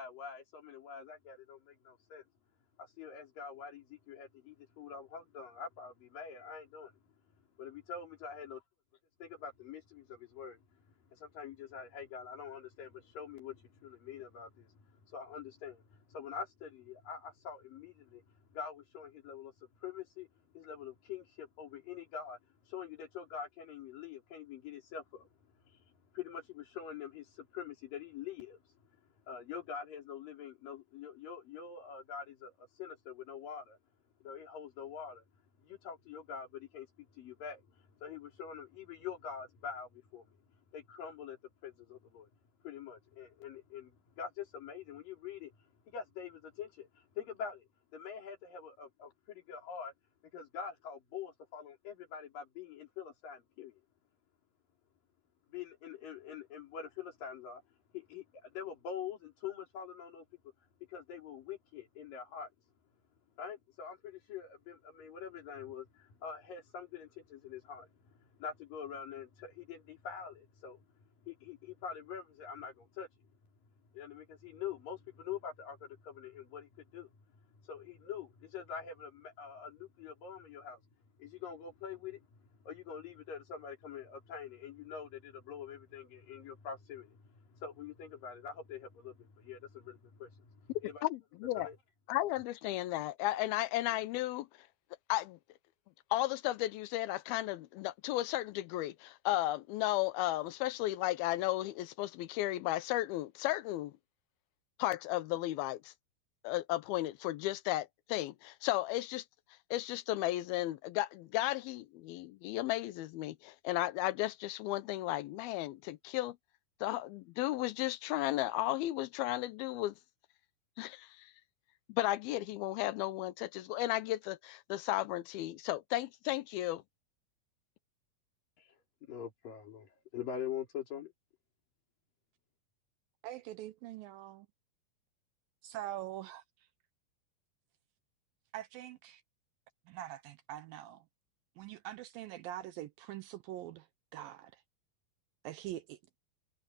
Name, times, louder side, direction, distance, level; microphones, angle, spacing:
voice 1, 0.0-2.3 2.8-6.9 7.6-8.6 9.2-10.6 11.1-18.3 18.5-19.5 19.8-20.3 20.6-22.4 22.7-25.3 25.7-25.8 26.1-28.6 29.3-33.8 34.2-35.2 35.6-40.4 40.7-42.3 42.6-45.5 45.9-49.9 50.3-53.8 55.5-57.6 57.9-60.3 60.9-62.5 63.4-70.9 71.2-73.1 73.9-77.1 77.6-80.8 81.2-82.4 82.7-91.0 91.5-91.8 128.6-128.8 129.1-131.1, left 7 dB, 65° left, 5.1 m, -45 dB
voice 2, 91.0-91.7 92.1-94.5 95.1-95.4 96.1-103.9 104.8-105.9 106.4-109.2 109.7-116.4 116.8-120.0 120.8-121.3 121.9-126.8, left 16 dB, 90° left, 2.7 m, -34 dB
voice 3, 133.2-134.5 135.6-136.4 138.5-139.2 139.9-141.0 141.6-143.9 144.1-144.5 145.4-146.0, right 13 dB, 80° right, 2.4 m, -43 dB
omnidirectional pair, 4.2 m